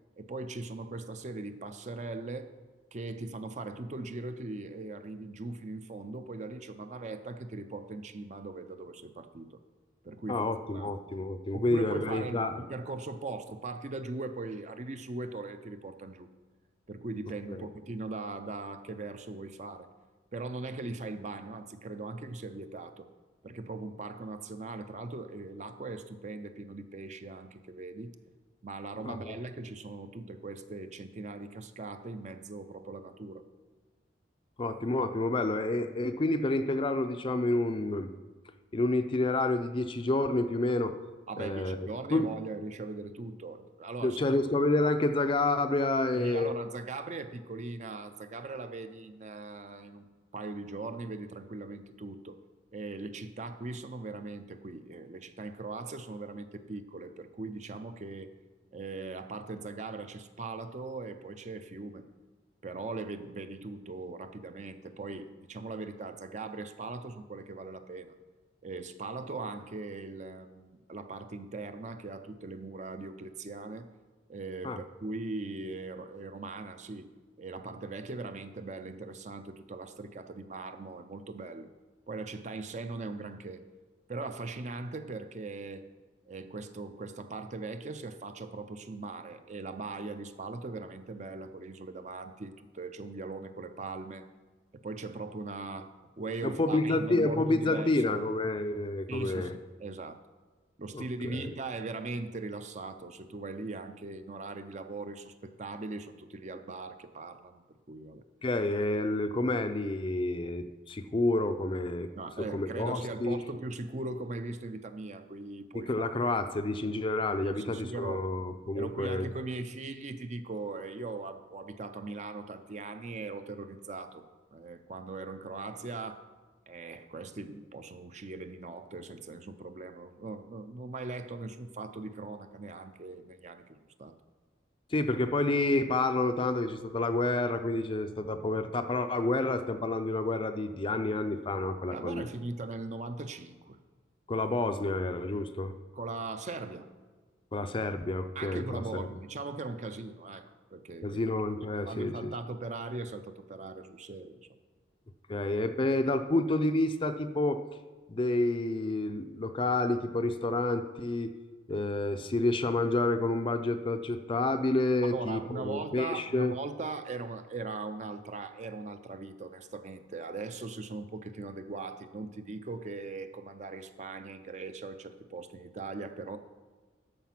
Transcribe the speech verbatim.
E poi ci sono questa serie di passerelle che ti fanno fare tutto il giro e, ti, e arrivi giù fino in fondo, poi da lì c'è una navetta che ti riporta in cima dove, da dove sei partito. Per cui Ah, ottimo, ottimo, ottimo. Quindi oppure puoi fare il, il organizza... percorso opposto, parti da giù e poi arrivi su e, to- e ti riportano giù. Per cui dipende un Ok. pochettino da, da che verso vuoi fare. Però non è che li fai il bagno, anzi credo anche che sia vietato, perché è proprio un parco nazionale, tra l'altro eh, l'acqua è stupenda, è pieno di pesci anche che vedi, ma la roba Ah, bella è che ci sono tutte queste centinaia di cascate in mezzo proprio alla natura. ottimo, ottimo, bello. E, e quindi per integrarlo, diciamo, in un, in un itinerario di dieci giorni più o meno, Vabbè, dieci eh, giorni tu- voglia, riesci a vedere tutto. Allora, cioè, secondo riesco a vedere anche Zagabria Sì, allora e... Zagabria è piccolina, Zagabria la vedi in, eh, in un paio di giorni, vedi tranquillamente tutto. E le città qui sono veramente qui, eh, le città in Croazia sono veramente piccole, per cui diciamo che eh, a parte Zagabria c'è Spalato e poi c'è Fiume, però le vedi, vedi tutto rapidamente. Poi diciamo la verità, Zagabria e Spalato sono quelle che vale la pena. E Spalato ha anche il- la parte interna che ha tutte le mura diocleziane eh, per Ah, cui è, è romana, sì, e la parte vecchia è veramente bella, interessante, tutta lastricata di marmo, è molto bello. Poi la città in sé non è un granché, però è affascinante perché eh, questo- questa parte vecchia si affaccia proprio sul mare e la baia di Spalato è veramente bella, con le isole davanti, tutte- c'è un vialone con le palme e poi c'è proprio una way è un of po' life bizanti- è un po' molto bizantina diversa. come, Sì, sì, sì, come... esatto. Lo stile Ok. di vita è veramente rilassato, se tu vai lì anche in orari di lavoro insospettabili, sono tutti lì al bar che parlano, per cui vabbè. Ok, e il- com'è lì? Sicuro come, No, eh, come credo sia il posto più costi? sicuro che ho mai visto in vita mia, qui puoi La fare... Croazia, dici in generale, gli Sì, abitanti sì, ero, sono ero qui anche con i comunque... miei figli, ti dico, eh, io ho ho abitato a Milano tanti anni e ero terrorizzato. Eh, quando ero in Croazia, eh, questi possono uscire di notte senza nessun problema. No, no, non ho mai letto nessun fatto di cronaca neanche negli anni che sono stato. Sì, perché poi lì parlano tanto che c'è stata la guerra, quindi c'è stata povertà, però la guerra, stiamo parlando di una guerra di, di anni e anni fa, no? Quella La guerra è con, finita nel novantacinque con la Bosnia era, giusto? con la Serbia, Con la Serbia, anche ok, con con la la Bosnia. Serbia. Diciamo che era un casino, ecco, perché Casino, eh, quando è sì, sì. saltato per aria è saltato per aria sul serio, insomma. Ok, e beh, dal punto di vista tipo dei locali, tipo ristoranti, eh, si riesce a mangiare con un budget accettabile, Allora, una tipo volta, una pesce? volta era, una- era un'altra, era un'altra vita, onestamente. Adesso si sono un pochettino adeguati. Non ti dico che è come andare in Spagna, in Grecia o in certi posti in Italia, però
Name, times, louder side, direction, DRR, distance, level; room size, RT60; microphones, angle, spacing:
voice 1, 0.2-2.5 2.9-9.6 10.0-11.0 11.5-16.4 16.9-19.9 20.3-23.1 23.4-28.1 28.6-33.5 41.3-44.4 46.1-52.4 52.7-58.4 58.7-62.1 62.6-68.2 68.6-73.9 74.3-81.7 82.1-83.7 84.1-85.9 86.3-94.3 94.7-98.3 99.1-100.2 100.8-108.2 112.2-116.1 117.4-118.3 118.7-124.2 124.5-126.3 126.7-134.2 141.9-143.8 145.9-146.9 148.4-151.2 151.8-154.5 165.0-176.4, right 3 dB, 40° right, 10 dB, 0.5 m, -40 dB
voice 2, 10.3-12.6 17.5-17.7 29.1-29.4 34.6-38.1 38.7-40.9 41.4-42.3 44.0-46.5 74.6-74.8 96.4-99.5 100.9-101.5 108.4-112.1 112.5-113.4 115.7-119.3 134.9-142.3 144.3-145.7 147.5-149.1 151.0-152.3 155.3-157.6 158.1-161.3 161.7-166.5, left 2 dB, 25° left, 9 dB, 0.4 m, -29 dB
13.0 x 5.0 x 5.9 m, 1.4 s
head